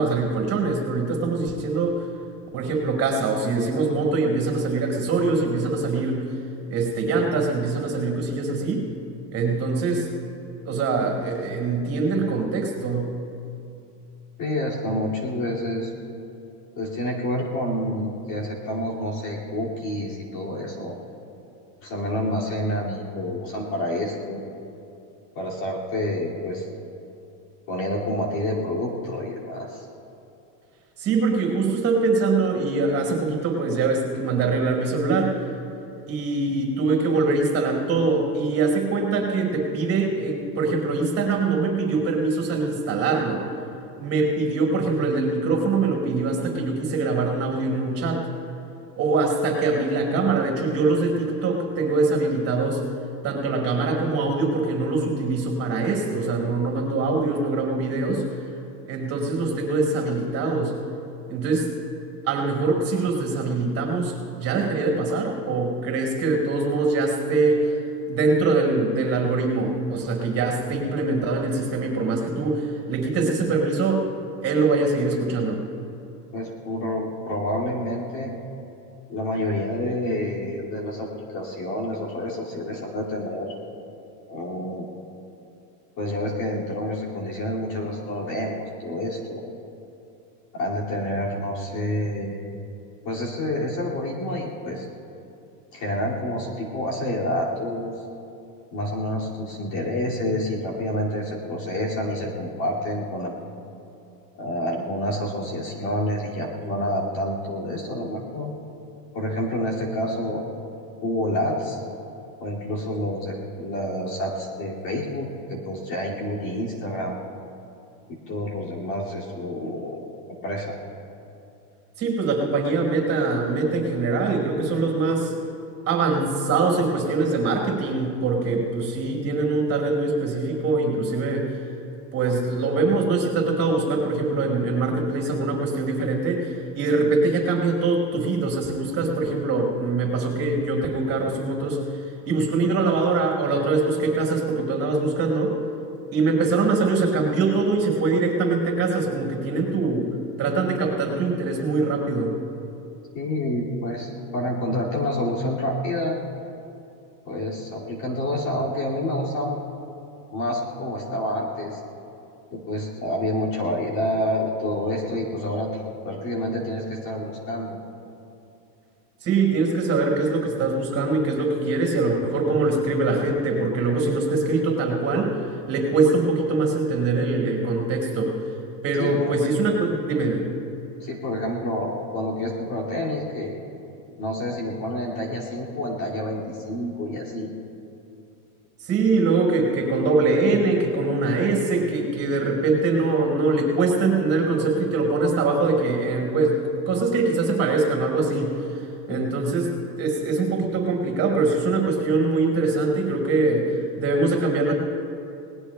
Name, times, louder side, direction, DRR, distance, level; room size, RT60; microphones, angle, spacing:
voice 1, 0.0-2.1 2.5-6.2 6.7-8.8 9.3-10.1 10.6-13.1 31.0-35.4 36.1-43.4 44.0-48.3 49.0-52.8 53.2-58.4 58.9-60.7 61.3-61.7 62.3-67.8 68.1-74.0 74.4-75.6 122.0-125.3 125.9-131.5 132.1-141.8 142.3-145.5 146.1-152.3 169.2-178.3 178.8-180.4 188.8-196.6 196.9-204.8, right 3 dB, 30° right, 1 dB, 4.7 m, -23 dB
voice 2, 14.4-15.9 16.8-21.0 21.8-24.4 25.4-26.7 27.7-29.9 76.3-78.3 79.1-83.5 84.3-84.9 86.0-89.4 90.5-92.4 93.0-94.9 95.7-98.0 98.7-103.4 104.4-108.5 109.1-110.4 111.0-111.8 112.4-117.2 118.3-120.0 120.4-120.8 153.1-156.2 157.2-159.6 160.3-161.8 162.5-167.8 179.0-179.4 181.0-183.6 184.2-187.5 199.1-199.5, left 1 dB, 35° left, -3 dB, 2.5 m, -28 dB
28.5 x 20.5 x 2.3 m, 2.7 s
supercardioid pair, 155°, 49 cm